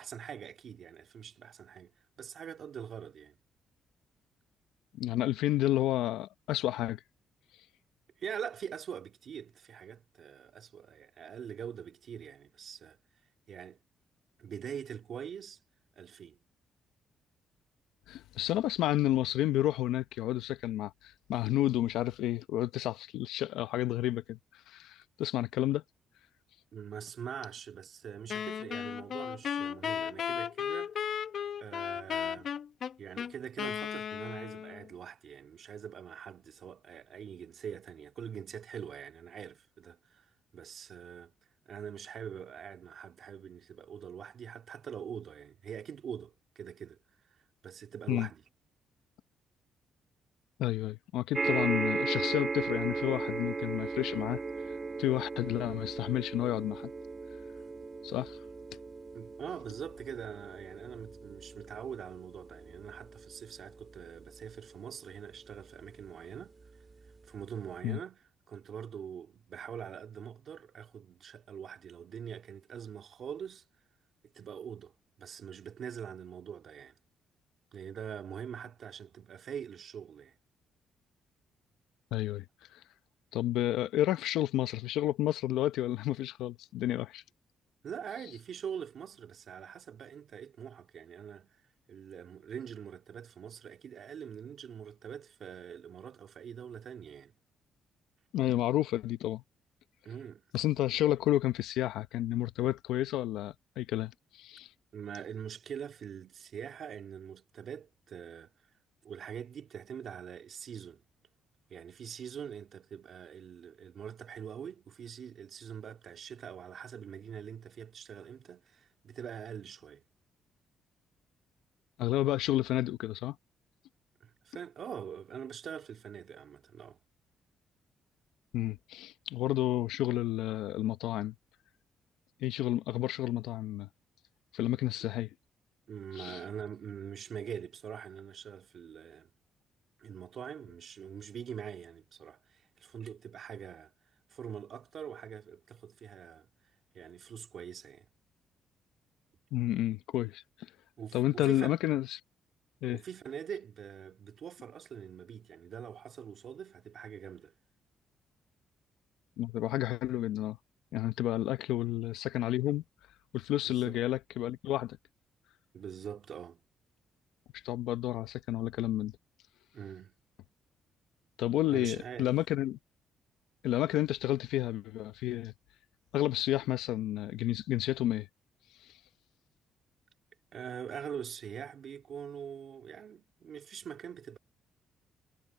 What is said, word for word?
احسن حاجه اكيد، يعني ألفين مش تبقى احسن حاجه، بس حاجه تقضي الغرض يعني. يعني ألفين دي اللي هو أسوأ حاجة؟ يعني لا، في اسوأ بكتير، في حاجات آه، اسوأ يعني اقل جوده بكتير يعني، بس آه، يعني بدايه الكويس ألفين. بس أنا بسمع إن المصريين بيروحوا هناك يقعدوا سكن مع مع هنود ومش عارف إيه، ويقعدوا تسعة في الشقة وحاجات غريبة كده. تسمع عن الكلام ده؟ ما اسمعش، بس مش هتفرق يعني، الموضوع مش مهم، انا كده كده آه يعني كده كده مخطط ان انا عايز ابقى قاعد لوحدي، يعني مش عايز ابقى مع حد، سواء اي جنسية تانية، كل الجنسيات حلوة يعني انا عارف ده، بس آه انا مش حابب ابقى قاعد مع حد، حابب ان تبقى اوضة لوحدي، حتى حتى لو اوضة، يعني هي اكيد اوضة كده كده، بس تبقى امم. لوحدي. أيوه أيوه، وأكيد طبعا الشخصية اللي بتفرق. يعني في واحد ممكن ما يفرقش معاه، في واحد لا ما يستحملش إن هو يقعد مع حد. صح؟ اه بالظبط كده، يعني انا مت مش متعود على الموضوع ده، يعني انا حتى في الصيف ساعات كنت بسافر في مصر هنا اشتغل في اماكن معينة، في مدن مم. معينة، كنت برضو بحاول على قد ما اقدر اخد شقة لوحدي، لو الدنيا كانت ازمة خالص تبقى اوضة، بس مش بتنازل عن الموضوع ده يعني، لان ده مهم حتى عشان تبقى فايق للشغل يعني. أيوه أيوه. طب آه، إيه رأيك في الشغل في مصر؟ في شغل في مصر دلوقتي ولا مفيش خالص؟ الدنيا وحشة؟ لا عادي، في شغل في مصر، بس على حسب بقى انت ايه طموحك، يعني انا ال- رينج المرتبات في مصر اكيد اقل من رينج المرتبات في الامارات او في اي دولة تانية يعني. أيوه معروفة دي طبعا. مم. بس أنت شغلك كله كان في السياحة، كان مرتبات كويسة ولا أي كلام؟ ما المشكلة في السياحة ان المرتبات آه، والحاجات دي بتعتمد على السيزون، يعني في سيزون انت بتبقى ال- المرتب حلو قوي، وفي سي- السيزون بقى بتاع الشتاء، او على حسب المدينة اللي انت فيها بتشتغل امتى، بتبقى اقل شوية. أغلبها بقى شغل فنادق وكده صح؟ ف... اه انا بشتغل في الفنادق عامة اه. امم. برضه شغل ال- المطاعم. ايه شغل اخبار شغل المطاعم في الاماكن السياحيه؟ ما انا م- مش مجالي بصراحة ان انا اشتغل في ال- المطاعم، مش مش بيجي معايا يعني بصراحة، الفندق بتبقى حاجة فورمال اكتر، وحاجة بتاخد فيها يعني فلوس كويسة يعني. امم كويس. طب وفي انت وفي ف... الاماكن الس- ايه؟ وفي فنادق ب... بتوفر اصلا المبيت، يعني ده لو حصل وصادف هتبقى حاجة جامدة. بتبقى حاجه حلوه جدا اه. يعني تبقى الاكل والسكن عليهم، والفلوس اللي جايه بالظبط. لك يبقى لك لوحدك. بالظبط اه. مش تقعد بقى تدور على سكن ولا كلام من ده. امم. طب قول انا مش لي عارف. الاماكن الاماكن اللي انت اشتغلت فيها بيبقى فيه اغلب السياح مثلا جنس- جنسيتهم ايه؟ آه، اغلب السياح بيكونوا يعني، مفيش مكان بتبقى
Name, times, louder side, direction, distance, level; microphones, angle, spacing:
voice 1, 0.0-3.4 8.2-13.0 13.5-13.8 14.4-15.6 16.0-16.4 26.7-31.1 31.6-32.5 33.0-41.3 41.7-47.0 47.3-48.4 59.1-66.9 67.2-73.6 74.2-77.0 77.7-80.3 87.8-91.6 91.9-97.3 100.0-100.4 104.9-108.5 109.0-111.0 111.7-120.0 124.2-127.0 135.9-139.3 140.0-143.9 144.3-146.5 146.9-148.1 151.0-151.7 152.9-157.5 163.6-164.0 165.7-166.6 169.7-170.1 171.7-172.4 180.5-184.4, right 8 dB, 60° right, 2.8 m, -44 dB
voice 2, 5.0-7.0 18.1-24.4 24.7-25.8 48.1-48.3 50.6-54.4 55.0-56.9 58.0-58.4 67.8-68.0 82.1-82.4 82.7-82.8 83.3-87.2 98.3-99.4 100.5-104.7 122.0-123.4 128.5-131.3 132.4-133.9 134.5-135.3 136.2-136.4 149.5-150.4 151.1-152.2 152.8-153.0 159.4-160.6 160.9-162.8 163.3-165.0 167.5-169.1 171.4-172.8 173.6-175.5 176.1-178.3, left 14 dB, 90° left, 0.8 m, -31 dB
Wind instrument woodwind instrument, 28.3-34.9, left 8 dB, 60° left, 1.3 m, -35 dB
sound 1, 51.3-65.9 66.6-66.7 67.0-67.1, right 4 dB, 30° right, 3.2 m, -37 dB
cardioid pair, 90°, 0 cm